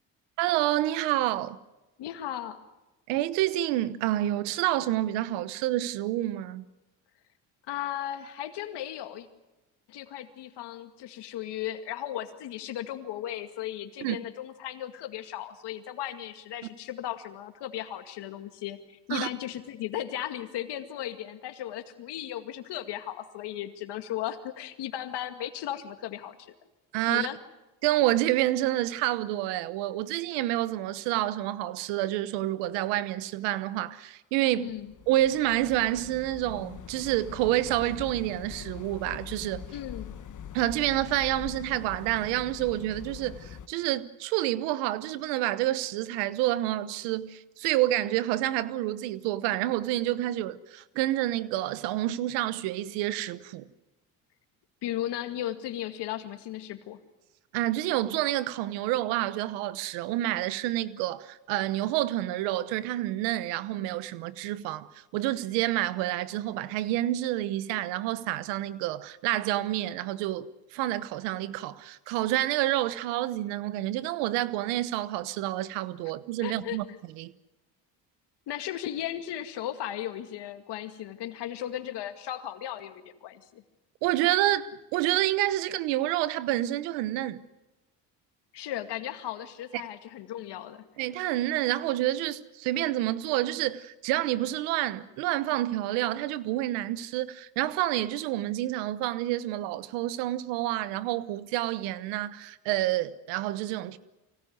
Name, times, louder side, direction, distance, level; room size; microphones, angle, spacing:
voice 1, 0.4-1.6 3.1-6.7 14.0-14.2 19.1-19.3 26.9-27.3 27.8-34.7 35.1-39.6 40.5-53.7 57.5-76.9 77.1-77.3 84.0-87.4 89.7-89.8 91.0-104.0, right 15 dB, 90° right, 1.1 m, -28 dB
voice 2, 2.0-2.6 7.7-9.3 9.9-18.8 19.1-26.5 27.1-27.4 34.5-34.9 39.7-40.2 54.8-57.0 76.4-77.0 78.5-83.6 88.5-90.8, left 12 dB, 70° left, 2.2 m, -36 dB
sound 1, 34.7-43.7, left 8 dB, 45° left, 1.5 m, -43 dB
24.5 x 17.0 x 9.4 m
supercardioid pair, 75°, 42 cm